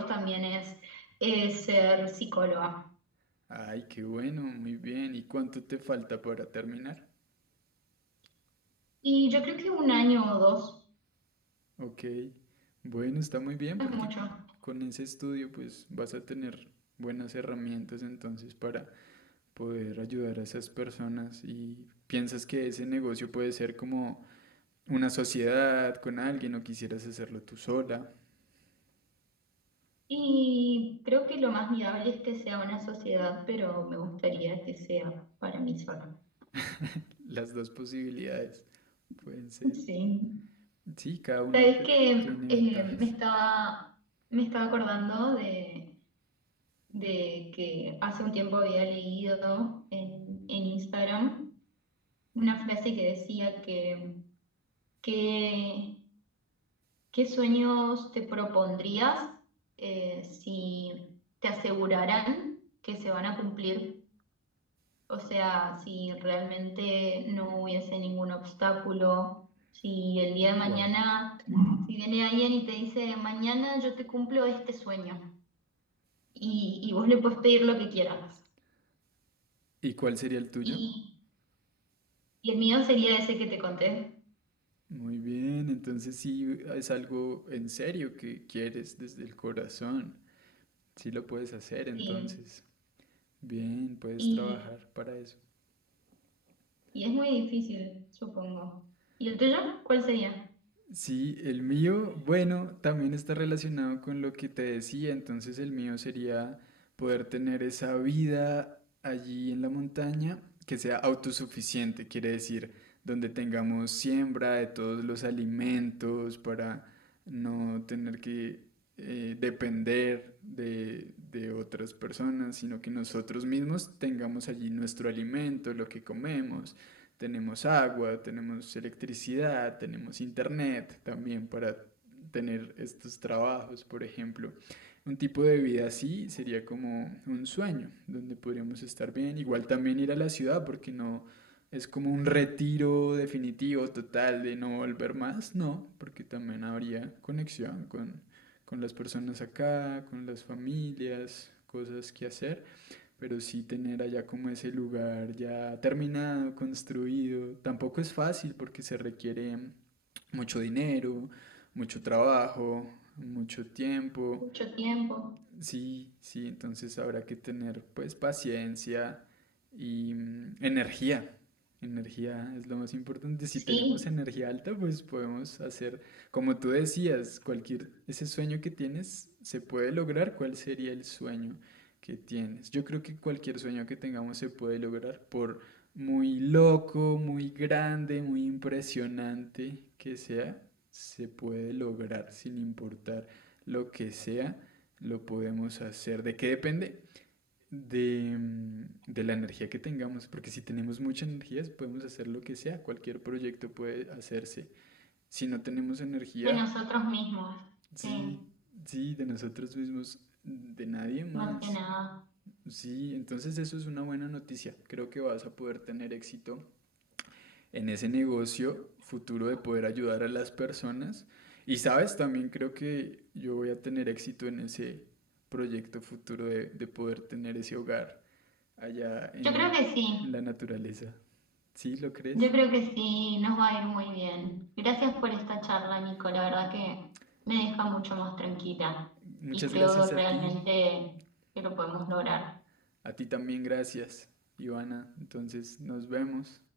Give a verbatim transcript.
también es, es ser psicóloga. Ay, qué bueno, muy bien. ¿Y cuánto te falta para terminar? Y yo creo que un año o dos, Ok, bueno, está muy bien no es porque mucho. con ese estudio pues vas a tener buenas herramientas entonces para poder ayudar a esas personas y piensas que ese negocio puede ser como una sociedad con alguien o quisieras hacerlo tú sola. Y creo que lo más viable es que sea una sociedad, pero me gustaría que sea para mí sola. Las dos posibilidades pueden ser. Sí. Sí, cada uno Sabes te- que tiene eh, me ventajas. estaba, me estaba acordando de, de que hace un tiempo había leído en, en Instagram una frase que decía que, que ¿qué sueños te propondrías eh, si te aseguraran que se van a cumplir? O sea, si realmente no hubiese ningún obstáculo, si el día de Wow. mañana, si viene alguien y te dice, mañana yo te cumplo este sueño y, y vos le puedes pedir lo que quieras. ¿Y cuál sería el tuyo? Y, y el mío sería ese que te conté. Muy bien, entonces sí es algo en serio que quieres desde el corazón. Sí lo puedes hacer Sí. entonces. Bien, puedes Y, trabajar para eso. y es muy difícil, supongo. ¿Y el tuyo? ¿Cuál sería? Sí, el mío, bueno, también está relacionado con lo que te decía, entonces el mío sería poder tener esa vida allí en la montaña que sea autosuficiente, quiere decir, donde tengamos siembra de todos los alimentos para no tener que eh, depender de, de otras personas, sino que nosotros mismos tengamos allí nuestro alimento, lo que comemos. Tenemos agua, tenemos electricidad, tenemos internet también para tener estos trabajos, por ejemplo. Un tipo de vida así sería como un sueño, donde podríamos estar bien. Igual también ir a la ciudad, porque no es como un retiro definitivo, total, de no volver más, no, porque también habría conexión con, con las personas acá, con las familias, cosas que hacer, pero sí tener allá como ese lugar ya terminado, construido. Tampoco es fácil porque se requiere mucho dinero, mucho trabajo, mucho tiempo. Mucho tiempo. Sí, sí, entonces habrá que tener pues paciencia y mm, energía. Energía es lo más importante. Si tenemos Sí, energía alta, pues podemos hacer, como tú decías, cualquier, ese sueño que tienes se puede lograr. ¿Cuál sería el sueño que tienes? Yo creo que cualquier sueño que tengamos se puede lograr por muy loco, muy grande, muy impresionante que sea, se puede lograr sin importar lo que sea, lo podemos hacer. ¿De qué depende? De, mm, de la energía que tengamos, porque si tenemos mucha energía podemos hacer lo que sea, cualquier proyecto puede hacerse. Si no tenemos de energía, nosotros mismos. sí, Sí, sí, de nosotros mismos, de nadie más que más. nada. Sí, entonces eso es una buena noticia. Creo que vas a poder tener éxito en ese negocio futuro de poder ayudar a las personas. Y sabes, también creo que yo voy a tener éxito en ese proyecto futuro de, de poder tener ese hogar allá Yo creo en, que en sí. la naturaleza. ¿Sí lo crees? Yo creo que sí, nos va a ir muy bien. Gracias por esta charla, Nico. La verdad que me deja mucho más tranquila y Muchas creo gracias a ti. realmente que lo podemos lograr. A ti también gracias, Ivana. Entonces nos vemos.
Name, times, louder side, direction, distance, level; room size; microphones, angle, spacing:
voice 1, 0.0-2.8 9.0-10.7 13.8-14.3 30.1-35.1 35.4-36.0 39.6-40.3 41.5-42.2 42.5-43.8 44.3-45.8 46.9-51.4 52.4-54.1 55.0-55.9 57.1-59.3 59.8-61.0 61.4-62.5 62.9-63.9 65.1-69.3 69.8-75.2 76.4-78.2 80.6-81.0 82.4-84.0 92.0-92.3 94.2-94.6 96.9-97.9 98.2-98.7 99.2-100.4 164.4-165.3 173.7-174.0 206.4-207.6 208.0-208.4 211.3-212.1 229.4-230.2 232.3-237.0 237.5-239.0 239.5-241.1 241.6-242.5, right 2 dB, 70° right, 2.2 m, -29 dB
voice 2, 3.5-7.0 11.8-12.3 12.8-13.9 14.7-16.6 17.0-19.2 19.6-24.2 24.9-28.1 36.5-38.5 39.3-39.7 40.9-41.7 42.2-42.9 70.6-70.9 79.8-80.8 84.9-90.1 91.0-92.6 93.4-95.3 100.9-106.6 107.0-108.7 109.0-110.4 110.7-112.7 113.0-116.8 117.3-118.6 119.0-131.8 132.1-141.5 141.7-148.1 148.7-159.7 160.3-164.4 165.5-169.2 169.7-171.3 171.8-189.8 190.0-190.6 190.9-194.6 195.0-196.9 197.7-204.6 205.3-206.6 207.9-208.4 208.7-210.2 210.4-211.6 212.7-216.6 217.3-225.0 225.5-228.1 228.8-229.7 230.2-231.1 231.8-232.4 239.2-240.6 243.0-244.2 244.6-246.6, right 2 dB, 45° right, 0.9 m, -34 dB
23.0 x 21.5 x 2.3 m
head